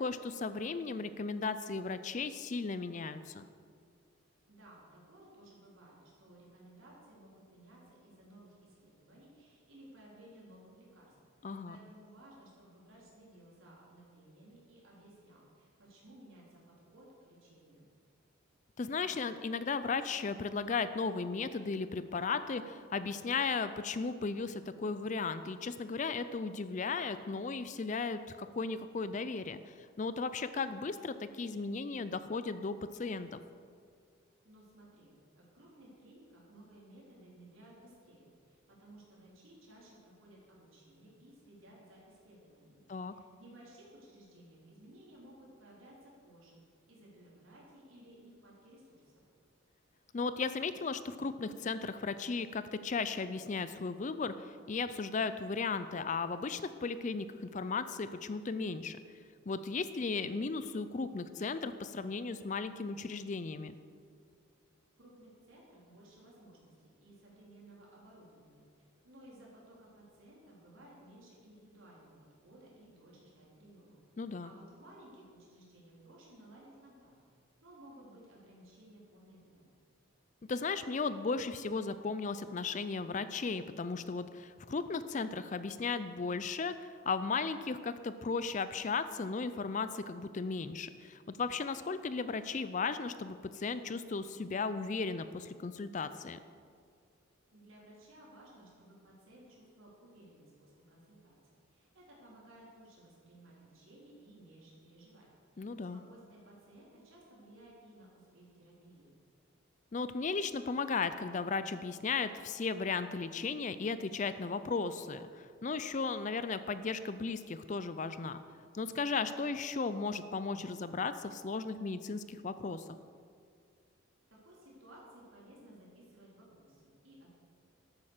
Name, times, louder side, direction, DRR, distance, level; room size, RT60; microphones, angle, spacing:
voice 1, 0.0-3.5 11.4-11.8 18.8-33.4 42.9-43.1 50.1-59.0 59.5-63.7 74.2-74.5 80.5-96.4 105.6-106.0 109.9-118.4 118.7-122.9, left 4 dB, 35° left, 12 dB, 0.4 m, -36 dB
voice 2, 4.5-11.1 11.4-17.8 34.4-46.6 46.9-49.2 65.0-66.7 67.0-74.0 74.2-77.1 77.6-79.7 97.5-101.3 101.7-105.3 105.5-109.1 124.3-127.4, right 1 dB, 80° right, -4 dB, 4.1 m, -57 dB
13.0 x 8.7 x 6.6 m, 2.1 s
head